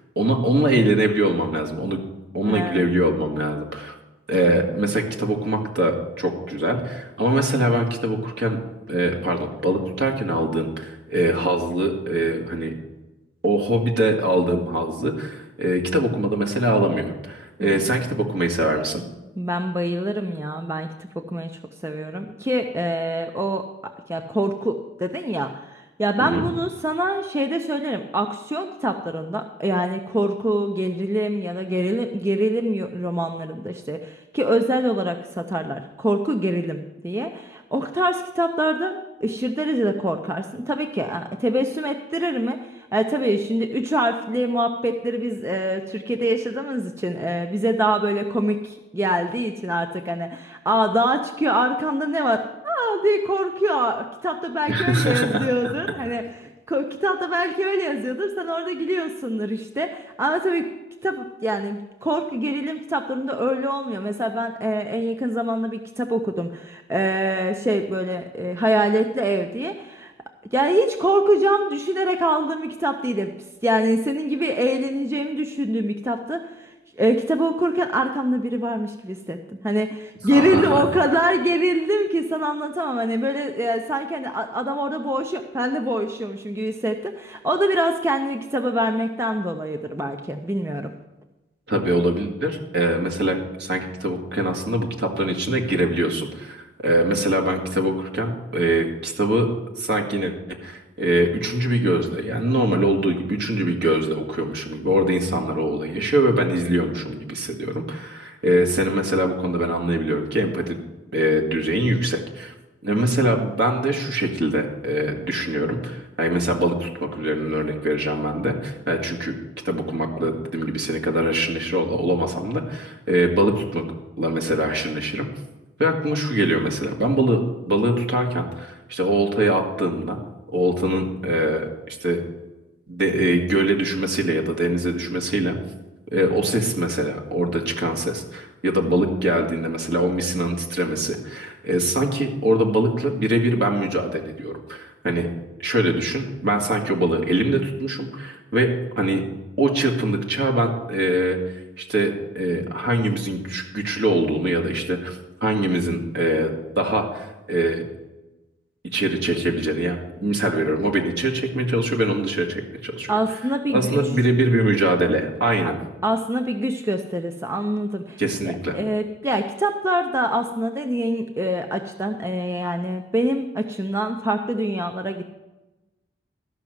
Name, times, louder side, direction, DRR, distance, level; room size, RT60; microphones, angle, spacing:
voice 1, 0.2-2.1 2.3-3.9 4.3-8.6 8.9-12.7 13.4-19.0 26.2-26.5 54.7-55.7 80.3-80.8 91.7-99.5 99.8-110.8 111.1-112.5 112.8-119.3 119.6-123.8 124.2-125.3 125.8-130.2 130.5-132.2 132.9-135.5 136.1-145.3 145.6-149.2 149.6-151.4 151.8-157.8 158.9-163.1 163.7-165.8 168.2-168.8, right 1 dB, 70° right, 2 dB, 1.8 m, -23 dB
voice 2, 2.5-2.9 17.6-17.9 19.4-20.9 21.2-21.5 21.8-23.6 24.1-60.7 61.0-70.1 70.5-73.3 73.6-76.7 77.0-79.4 79.6-90.9 163.1-164.0 165.6-165.7 166.0-168.2 168.7-175.2, right 1 dB, 15° right, 6 dB, 0.5 m, -24 dB
13.0 x 6.0 x 7.8 m, 1.0 s
head